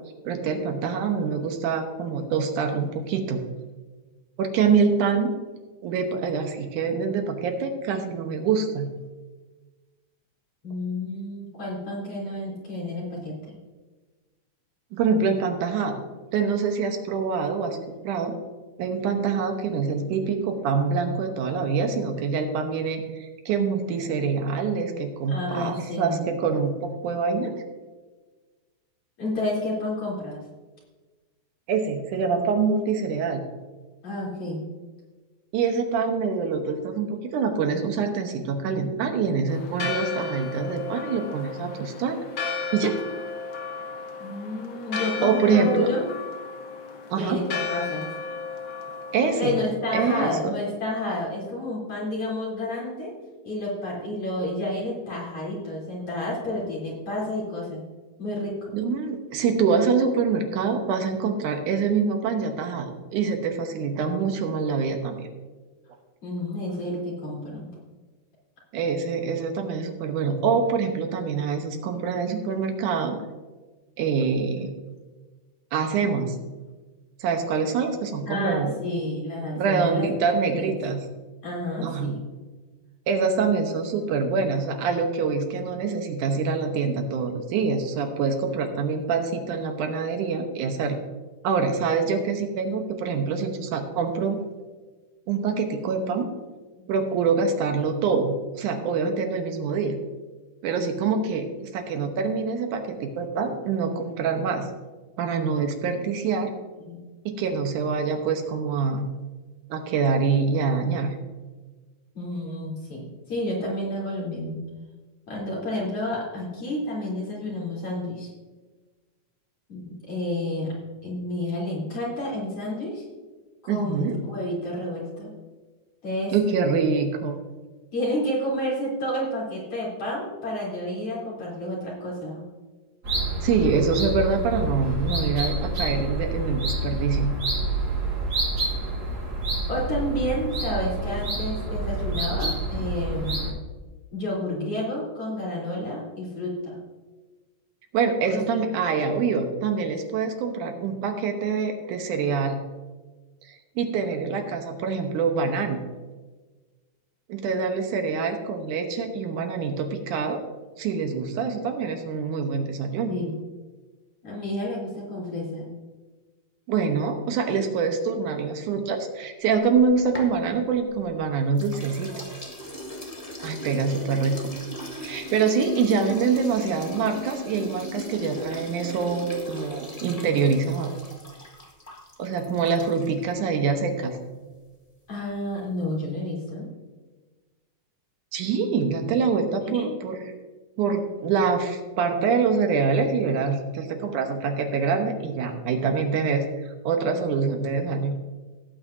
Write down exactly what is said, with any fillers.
pero te desventaja, a mí me gusta como tostarlo un poquito, porque a mí el pan de, pa- así que venden de paquete casi no me gusta. Mm, ¿cuál pan que, no ven- que viene en el paquete? Por ejemplo, el pan tajado. Entonces, no sé si has probado o has comprado. Hay un pan tajado que no es el típico pan blanco de toda la vida, sino que ya el pan viene que multicereales, que con Ah, pasas, sí. que con un poco de vainas. Entonces, ¿qué pan compras? Ese se llama pan multicereal. Ah, ok. Y ese pan medio lo tostas un poquito, la pones un sartencito a calentar y en ese pones las tajaditas de pan y lo pones a tostar y ya. Mm, yo O por compro ejemplo, uno que ajá, viene con pasas. Pues no ese, es tajado, no eso. es tajado, es como un pan, digamos, grande y lo par y lo y ya viene tajadito, en tajadas, pero tiene pasas y cosas. Muy rico. Mm, Si tú vas al supermercado, vas a encontrar ese mismo pan ya tajado y se te facilita mucho más la vida también. Mm, ese es el que compro. Ese, ese también es súper bueno. O, por ejemplo, también a veces compran en el supermercado eh, acemas. ¿Sabes cuáles son? Las que son Ah, como sí, las alzheimer redonditas, negritas. negritas. Ajá, Ajá. sí. Esas también son súper buenas. O sea, a lo que voy es que no necesitas ir a la tienda todos los días. O sea, puedes comprar también pancito en la panadería y hacerlo. Ahora, ¿sabes yo que sí tengo? Que, por ejemplo, si yo sa- compro un paquetico de pan, procuro gastarlo todo. O sea, obviamente no el mismo día, pero sí como que hasta que no termine ese paquetico de pan, no comprar más para no desperdiciar y que no se vaya pues como a, a quedar y, y a dañar. Mm, sí, sí, yo también hago lo mismo. Cuando, por ejemplo, a- aquí también desayunamos sándwich. Mm, Eh, a mi hija le encanta el sándwich con Ujú. huevito revuelto. Uy, Entonces, qué rico. tienen que comerse todo el paquete de pan para yo ir a comprarles otra cosa. Sí, eso sí es verdad para no, no ir a, a caer en, de- en el desperdicio. O también, sabes que antes desayunaba em, yogur griego con granola y fruta. Bueno, eso Eso. también, ah, ya iba. También les puedes comprar un paquete de, de cereal y tener en la casa, por ejemplo, banano. Entonces darle cereal con leche y un bananito picado, si les gusta, eso también es un muy buen desayuno. Sí. A mi hija le gusta con fresa. Bueno, o sea, les puedes turnar las frutas. Si algo que a mí me gusta con banano, porque como el banano es dulcecito, ay, pega súper rico. Pero sí, y ya venden demasiadas marcas y hay marcas que ya traen eso como interiorizado. O sea, como las fruticas ahí ya secas. Ah, no, yo no he visto. Sí, date la vuelta por, ¿Sí? por, por la f- parte de los cereales y verás, entonces te compras un paquete grande y ya, ahí también tenés otra solución de desayuno.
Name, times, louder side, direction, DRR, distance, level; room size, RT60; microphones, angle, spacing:
voice 1, 0.2-3.4 4.4-5.3 5.8-8.9 14.9-16.0 16.3-17.8 18.0-18.3 18.8-27.6 31.7-33.5 35.5-42.2 42.7-43.0 45.2-45.9 47.1-47.4 49.1-49.6 49.9-50.5 58.7-65.3 68.7-73.2 74.0-74.7 75.7-76.4 77.2-78.7 79.6-81.0 81.8-82.2 83.1-91.0 91.4-94.4 95.3-96.3 96.9-100.0 100.6-104.7 105.2-106.5 107.3-109.1 109.7-111.2 123.7-124.2 126.3-127.4 133.4-137.3 147.9-152.6 153.5-155.8 157.3-160.4 160.8-163.1 166.7-172.2 173.4-174.5 175.0-180.9 182.2-184.2 188.3-190.3 190.8-198.1, right 5 dB, 80° right, 5 dB, 2.5 m, -25 dB
voice 2, 10.6-13.3 25.3-26.5 29.2-30.4 34.0-34.6 44.2-46.1 47.2-48.1 49.4-53.1 53.4-57.8 58.2-58.6 66.2-67.7 78.3-80.7 81.4-82.2 106.8-107.0 112.1-114.6 115.3-118.3 119.7-120.7 121.0-123.0 123.6-125.3 126.0-126.3 127.9-132.4 139.7-143.5 144.1-146.8 148.3-148.6 163.1-163.3 164.2-165.7 185.1-186.7 189.6-190.0, left 1 dB, 45° left, -6 dB, 4.5 m, -30 dB
Church bell, 39.5-49.7, left 4 dB, 70° left, 1.1 m, -34 dB
sound 1, 133.0-143.5, right 2 dB, 40° right, 2.2 m, -28 dB
sound 2, 169.5-171.1 171.6-183.3, equal, 20° left, 0.9 m, -38 dB
17.0 x 8.9 x 2.7 m, 1.3 s
omnidirectional pair, 3.6 m